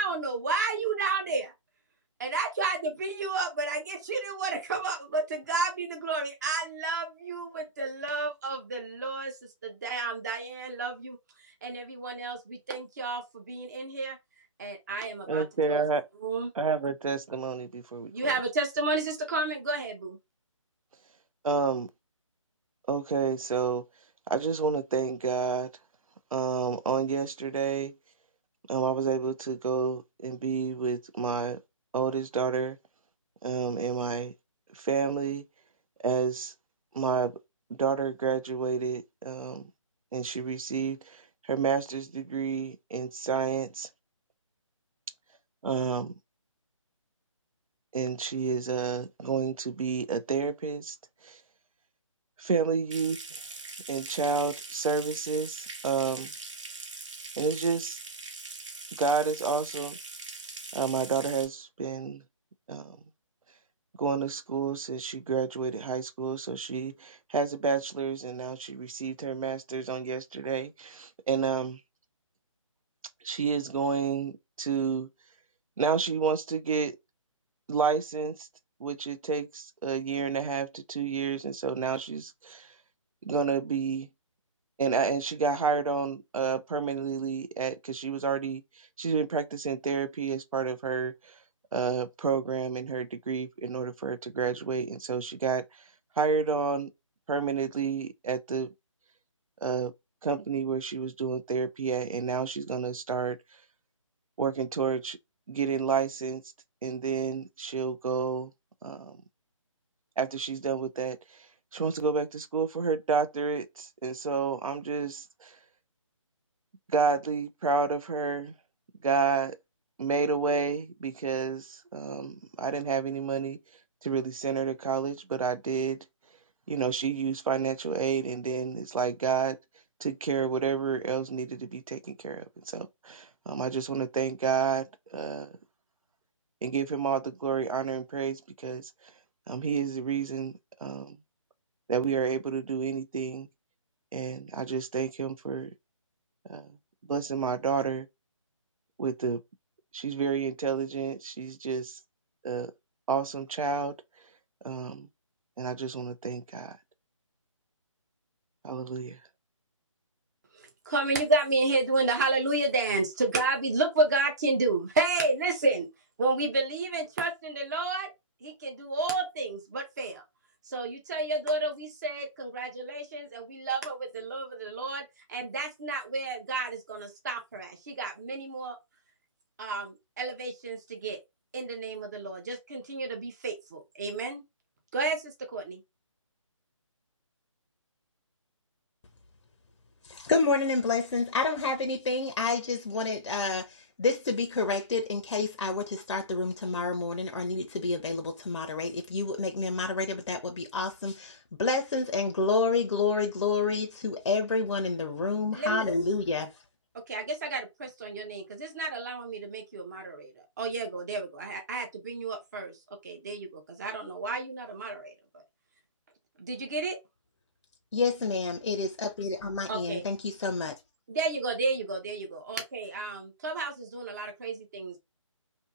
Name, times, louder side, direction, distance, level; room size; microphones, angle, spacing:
voice 1, 0.0-1.5 2.2-9.4 9.6-11.2 11.4-14.2 14.6-15.8 16.2-16.5 18.1-20.2 160.5-165.9 166.2-168.1 168.4-170.2 170.7-178.8 179.6-181.2 181.5-184.4 184.9-185.8 205.5-205.8 207.1-212.8 213.0-215.1 216.4-217.0 219.7-220.0 221.1-225.0, right 3 dB, 30° right, 0.6 m, -31 dB
voice 2, 15.3-16.0 16.6-18.1 21.4-21.9 22.9-23.8 24.3-25.7 26.3-27.9 28.7-31.6 31.9-32.8 33.4-34.3 34.7-35.4 36.0-36.5 36.9-37.3 37.7-39.7 40.1-43.9 45.6-46.1 47.9-51.0 51.2-51.4 52.4-53.2 53.9-56.3 57.4-58.0 59.0-60.0 60.7-62.2 62.7-63.0 64.0-71.8 73.2-75.1 75.8-77.0 77.7-78.5 78.8-82.7 83.2-84.1 84.8-91.1 91.7-95.7 96.2-96.9 97.3-98.7 99.6-99.9 100.2-103.4 104.4-105.2 105.5-106.4 106.8-108.5 108.8-109.2 110.2-111.2 111.7-115.5 116.9-118.5 119.0-119.6 120.0-123.6 124.0-126.0 126.7-129.6 130.0-135.5 136.6-138.9 139.5-141.2 141.9-143.5 144.1-145.7 146.5-146.8 147.1-148.1 149.0-149.4 149.9-152.0 152.4-152.7 153.1-153.9 154.6-155.1 155.6-156.8 158.6-159.2, right 5 dB, 90° right, 0.5 m, -30 dB
Water tap faucet / Sink (filling or washing) / Trickle dribble, 52.9-61.5, right 3 dB, 65° right, 0.8 m, -42 dB
voice 3, 190.1-206.5 217.9-220.7, left 3 dB, 60° left, 0.5 m, -29 dB
2.7 x 2.6 x 2.4 m
figure-of-eight pair, 160°, 17 cm